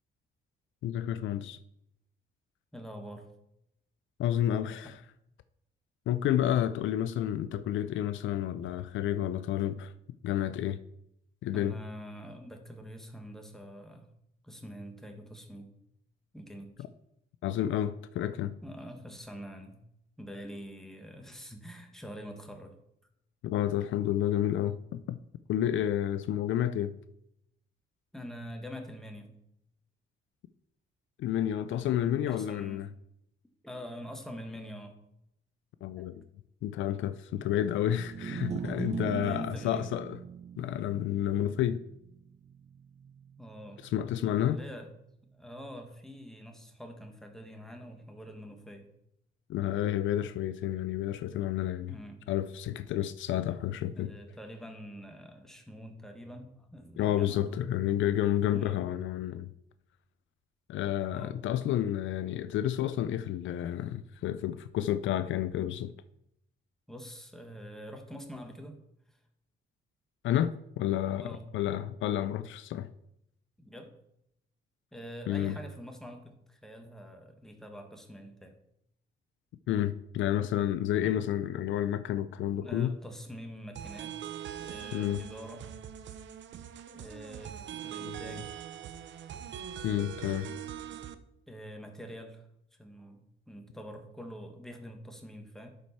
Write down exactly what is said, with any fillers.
ازيك يا باشمهندس؟ ايه الأخبار؟ عظيم أوي. ممكن بقى تقولي مثلا أنت كلية إيه مثلا، ولا خريج ولا طالب؟ جامعة إيه؟ إيه الدنيا؟ أنا بكالوريوس هندسة، قسم إنتاج وتصميم ميكانيكي. عظيم أوي. أنت فرقة كام؟ آه، في السنة يعني بقالي شهرين أتخرج. اه ده الحمد لله جميل أوي. كلية إيه؟ اسمه جامعة إيه؟ أنا جامعة المنيا. المنيا. أنت أصلا من المنيا ولا قسم من؟ آه أنا أصلا من المنيا آه. آه، أنت أنت أنت بعيد أوي. يعني أنت أنت صع صع. منين؟ لا أنا من المنوفية. آه تسمع تسمع عنها؟ ليه؟ آه في ناس صحابي كانوا في إعدادي معانا وحولوا المنوفية. لا، هي بعيدة شويتين، يعني بعيدة شويتين عننا، يعني مش مم. عارف سكة تقريبا ست ساعات أو حاجة شوية كده. آه، تقريبا. آه، شمون تقريبا اه بالظبط، الجامعة. يعني جنب جنبها مم. نوعا. آه، انت آه اصلا يعني تدرسوا اصلا ايه في ال في, في, في القسم بتاعك يعني كده بالظبط؟ بص، آه، رحت مصنع قبل كده. انا ولا اه ولا ولا ما رحتش الصراحه. بجد. آه، أي حاجة امم. في المصنع ممكن تتخيلها ليه تبع قسم إنتاج. امم يعني مثلا زي ايه مثلا، اللي هو المكن والكلام ده آه، كله؟ تصميم ماكينات، آه، امم. إدارة، آه، في الإنتاج، امم تمام. آه، ماتيريال عشان تعتبر كله بيخدم التصميم، فاهم.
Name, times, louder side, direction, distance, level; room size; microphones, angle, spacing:
voice 1, 0.8-1.6 4.2-5.0 6.1-9.9 10.2-10.8 11.4-11.7 17.4-18.5 23.4-25.2 25.5-26.9 31.2-32.9 35.8-36.2 36.6-40.2 40.6-41.8 43.9-44.6 49.5-51.9 52.3-54.1 57.0-59.5 60.7-65.9 70.2-72.9 75.3-75.6 79.7-83.0 84.9-85.2 88.0-88.2 89.8-90.5, left 11 dB, 75° left, 0.5 m, -30 dB
voice 2, 2.7-3.3 11.5-14.1 14.4-15.7 16.3-16.8 18.6-19.8 20.2-22.7 28.1-29.3 31.7-32.9 33.6-35.0 36.0-36.1 39.1-39.9 43.4-43.8 44.4-44.9 45.3-48.9 51.9-52.2 54.0-57.7 58.5-58.8 61.1-61.4 63.6-63.7 66.9-68.8 69.1-69.2 71.2-71.5 73.6-74.0 74.9-78.6 81.0-81.2 82.5-84.2 84.6-85.7 86.9-88.5 91.5-92.4 92.7-95.7, equal, ahead, 1.4 m, -45 dB
sound 1, 37.8-44.2, right 7 dB, 35° right, 0.5 m, -41 dB
sound 2, 83.8-91.1, right 9 dB, 70° right, 0.7 m, -42 dB
11.0 x 4.7 x 4.2 m
cardioid pair, 90°, 20 cm